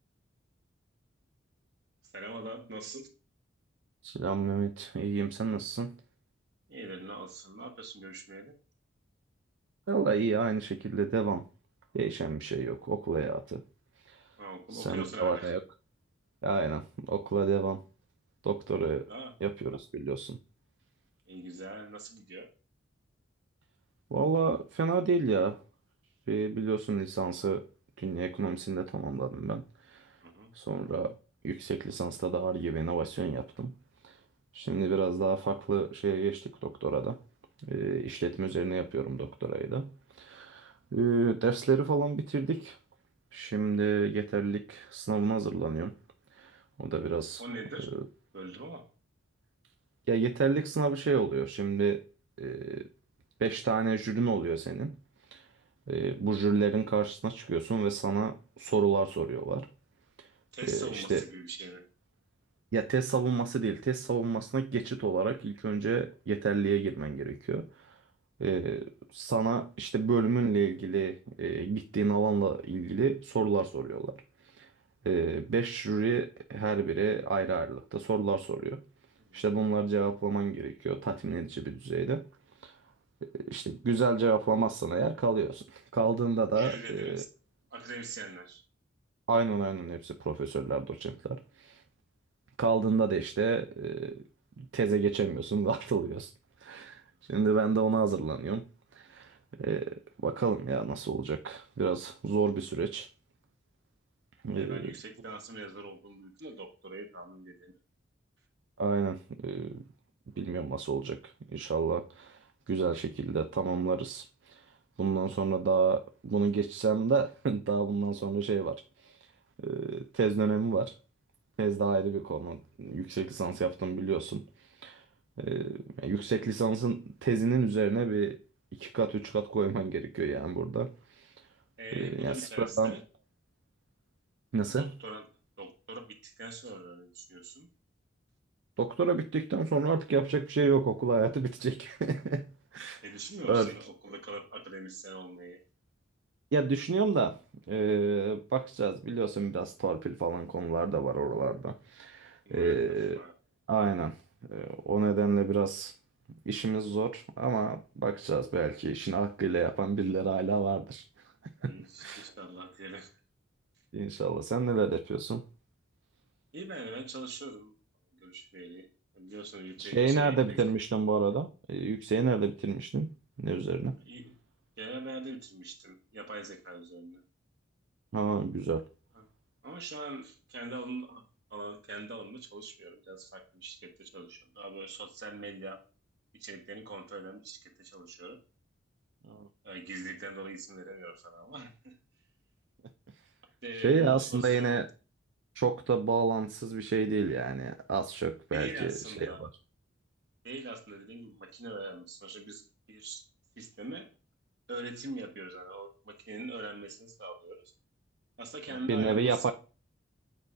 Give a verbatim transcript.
Selam Ada, nasılsın? Selam Mehmet. İyiyim. Sen nasılsın? İyidir, ne olsun? Ne yapıyorsun görüşmeyeli? Vallahi iyi. Aynı şekilde devam. Değişen bir şey yok. Okul hayatı. Ha, okul Sen okuyorsun de var hala. ne yok. Aynen. Okula devam. Doktora Ha, yapıyoruz biliyorsun. iyi güzel. Nasıl gidiyor? Vallahi fena değil ya. Şey, biliyorsun lisansı dünya ekonomisinde tamamladım ben. Hı hı. Sonra yüksek lisansta da Ar-Ge ve inovasyon yaptım. Şimdi biraz daha farklı şeye geçtik doktorada. Ee, işletme üzerine yapıyorum doktorayı da. Ee, dersleri falan bitirdik. Şimdi yeterlilik sınavına hazırlanıyorum. O da biraz O e, nedir? Böldüm ama. ya yeterlilik sınavı şey oluyor. Şimdi e, beş tane jürin oluyor senin. E, bu jürilerin karşısına çıkıyorsun ve sana sorular soruyorlar. Test E, savunması işte gibi bir şey mi? ya test savunması değil, test savunmasına geçit olarak ilk önce yeterliğe girmen gerekiyor. E, sana işte bölümünle ilgili, e, gittiğin alanla ilgili sorular soruyorlar. E, beş jüri her biri ayrı ayrılıkta sorular soruyor. İşte bunları cevaplaman gerekiyor tatmin edici bir düzeyde. İşte güzel cevaplamazsan eğer kalıyorsun. Kaldığında da e, Jürilerimiz, akademisyenler. aynen aynen hepsi profesörler, doçentler. Kaldığında da işte e, teze geçemiyorsun ve atılıyorsun. Şimdi ben de ona hazırlanıyorum. E, bakalım ya nasıl olacak. Biraz zor bir süreç. E, E, ben yüksek lisansım yazar olduğunu duydum da doktorayı tahmin dediğini. aynen. E, bilmiyorum nasıl olacak. İnşallah güzel şekilde tamamlarız. Bundan sonra daha bunu geçsem de daha bundan sonra şey var. E, tez dönemi var. Tez de ayrı bir konu. Yüksek lisans yaptım biliyorsun. Ee, yani yüksek lisansın tezinin üzerine bir iki kat üç kat koyman gerekiyor yani burada. E, Ee, bu yani da sıfırdan biterse nasıl? doktora, doktora bittikten sonra ne düşünüyorsun? Doktora bittikten sonra artık yapacak bir şey yok. Okul hayatı bitecek. Ne düşünmüyor musun Artık. okulda kalıp akademisyen olmayı? Ya düşünüyorum da e, bakacağız. Biliyorsun biraz torpil falan konular da var oralarda. Maalesef E, var. aynen. E, o nedenle biraz işimiz zor ama bakacağız. Belki işini hakkıyla yapan birileri hala vardır. İnş- İnşallah diyelim. İnşallah. Sen neler yapıyorsun? İyi ben, ben çalışıyorum görüşmeyeli. Biliyorsun yüksek Şeyi şey nerede yük, bitirmiştin bu arada? E, yükseği nerede bitirmiştin? Ne üzerine? iyi- genel beğende bitirmiştim. Yapay zeka üzerine. Ha güzel. Ha. Ama şu an kendi alanım, alan, kendi alanımda çalışmıyorum. Biraz farklı bir şirkette çalışıyorum. Daha böyle sosyal medya içeriklerini kontrol eden bir şirkette çalışıyorum. Ha. Ee, gizlilikten dolayı isim veremiyorum sana ama. Ee, Şey bu aslında sos yine çok da bağlantısız bir şey değil yani. Az çok değil belki şey aslında. var. Değil aslında, dediğim gibi makine öğrenmesi. Sonuçta biz bir sistemi öğretim yapıyoruz. Yani o makinenin öğrenmesini sağlıyoruz. Aslında kendi Bir nevi yapay, hayatımız.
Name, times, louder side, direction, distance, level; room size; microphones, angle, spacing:
voice 1, 2.1-3.1 6.7-8.6 14.4-15.5 19.1-19.3 21.3-22.5 30.2-30.5 47.4-47.9 48.3-48.9 60.5-61.8 79.2-79.5 86.5-87.3 87.7-88.6 104.5-107.8 131.8-133.0 134.7-135.3 135.6-137.7 143.0-145.6 152.5-153.3 161.6-163.1 166.5-167.7 168.1-168.9 169.1-170.6 174.0-174.4 174.8-177.2 179.1-179.3 179.6-181.2 181.5-185.8 186.3-188.4 189.6-192.0 193.6-194.7 198.5-199.4 200.4-203.2 203.6-204.1 204.7-207.6 208.4-209.5, right 3 dB, 60° right, 1.2 m, -43 dB
voice 2, 4.0-6.0 9.9-11.4 11.9-13.6 14.1-14.2 14.7-15.6 16.4-17.8 18.4-19.1 19.4-20.4 24.1-25.6 26.3-27.7 28.0-30.1 30.5-31.1 31.4-33.7 34.0-34.2 34.5-37.2 37.6-39.9 40.2-42.8 43.3-45.9 46.3-47.4 47.9-48.0 50.1-52.0 52.4-52.9 53.4-54.9 55.3-55.5 55.9-59.7 60.2-60.3 60.7-61.2 62.7-68.0 68.4-74.2 74.4-74.7 75.0-78.8 79.3-82.3 82.6-82.8 83.2-87.2 89.3-91.8 92.6-94.2 94.6-96.3 96.6-97.0 97.3-98.7 98.9-103.1 104.4-104.9 108.8-109.8 110.4-112.4 112.7-114.6 115.0-119.2 119.6-120.9 121.6-125.0 125.4-128.4 128.8-131.3 131.9-132.9 134.5-134.9 138.8-142.5 142.7-143.0 143.5-143.7 146.5-147.4 147.7-153.2 153.7-154.2 154.5-155.9 156.5-161.0 161.4-161.7 162.0-162.3 163.9-165.4 169.8-173.1 173.4-174.0 178.1-178.9 189.3-189.5 193.8-194.9 195.6-199.3 208.9-209.5, right 5 dB, 75° right, 0.4 m, -30 dB
8.9 x 4.8 x 2.6 m
head